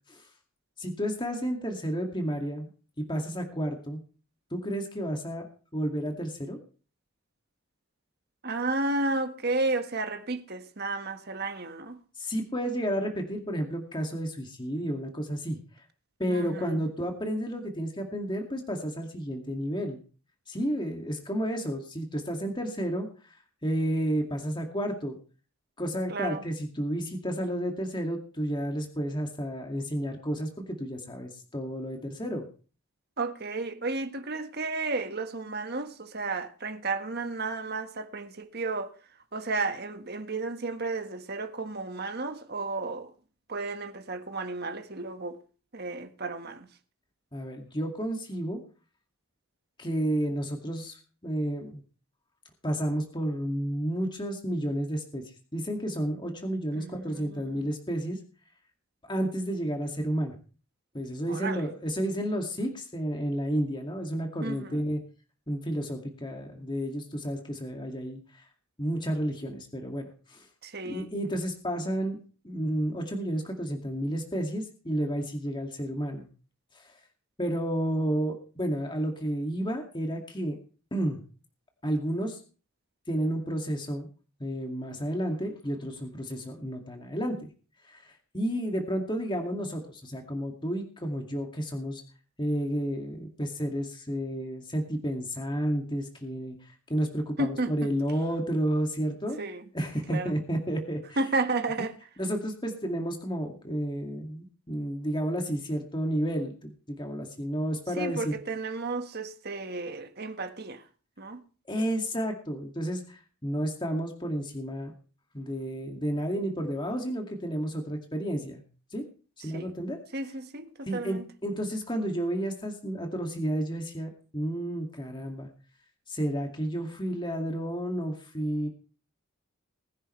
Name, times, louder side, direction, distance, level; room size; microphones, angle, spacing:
voice 1, 0.8-2.7 3.0-4.0 4.5-5.5 5.7-6.6 12.2-15.6 16.2-20.0 20.5-25.2 25.8-32.5 47.3-48.6 49.8-51.8 52.6-55.2 55.5-58.2 59.0-60.4 60.9-65.0 65.5-68.4 68.8-70.5 70.8-72.2 72.4-76.3 76.7-76.9 77.4-80.6 80.9-81.2 81.8-82.4 83.1-84.1 84.4-87.5 87.8-92.0 92.4-99.4 99.7-101.2 102.2-108.4 111.7-114.9 115.3-118.6 118.9-119.0 119.4-120.0 120.9-125.5 126.1-128.7, equal, 20° left, 2.2 m, -31 dB
voice 2, 8.4-12.0 16.3-16.9 26.1-26.5 33.2-38.9 39.3-43.1 43.5-45.4 45.7-46.7 56.7-57.7 61.3-61.6 64.4-64.8 70.6-71.1 97.4-97.9 99.4-99.7 100.1-100.3 101.2-101.9 108.0-110.8 111.2-111.4 119.4-119.7 120.1-121.2, right 3 dB, 45° right, 1.5 m, -33 dB
20.5 x 10.0 x 3.2 m
head